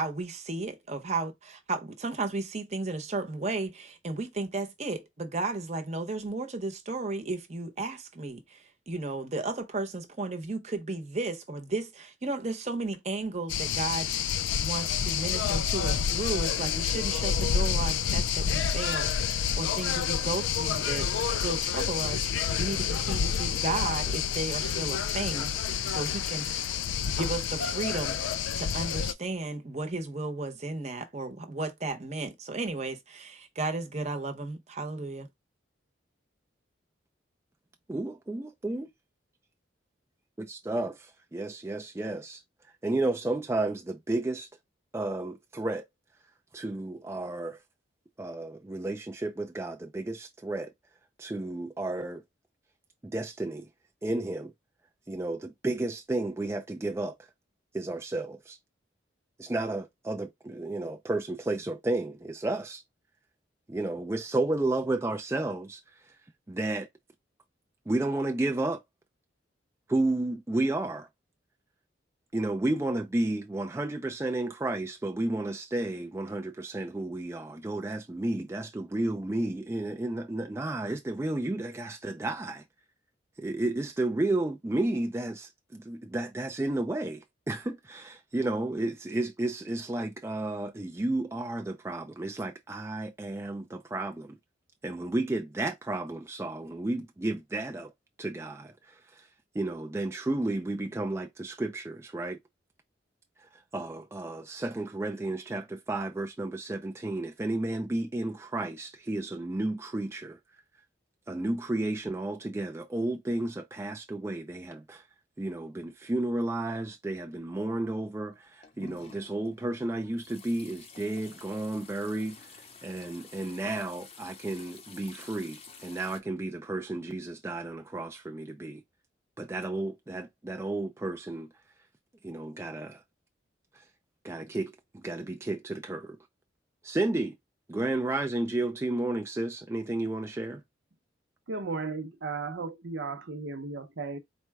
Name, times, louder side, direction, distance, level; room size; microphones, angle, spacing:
voice 1, 0.0-14.1 14.6-21.1 21.4-26.7 27.2-35.3, right 3 dB, 35° right, 0.8 m, -34 dB
sound 1, 13.5-29.1, left 7 dB, 80° left, 0.4 m, -29 dB
voice 2, 37.9-38.9 40.4-40.9 41.3-42.4 42.8-44.5 44.9-45.8 46.5-47.6 48.2-50.7 51.2-52.2 53.0-53.7 54.0-54.5 55.1-57.3 57.7-58.6 59.4-62.8 63.7-66.2 66.5-66.9 67.9-68.8 69.9-71.1 72.3-82.6 83.4-94.4 94.8-97.9 98.2-99.3 99.5-102.4 103.4-110.4 111.3-115.0 115.4-122.5 122.8-128.8 129.4-131.5 132.2-133.0 133.7-133.8 134.2-136.2 136.8-137.4 137.7-140.6, right 2 dB, 15° right, 0.3 m, -32 dB
sound 2, 118.4-126.2, left 4 dB, 30° left, 0.6 m, -50 dB
voice 3, 141.5-144.2, right 4 dB, 75° right, 0.6 m, -35 dB
4.2 x 2.2 x 4.6 m
head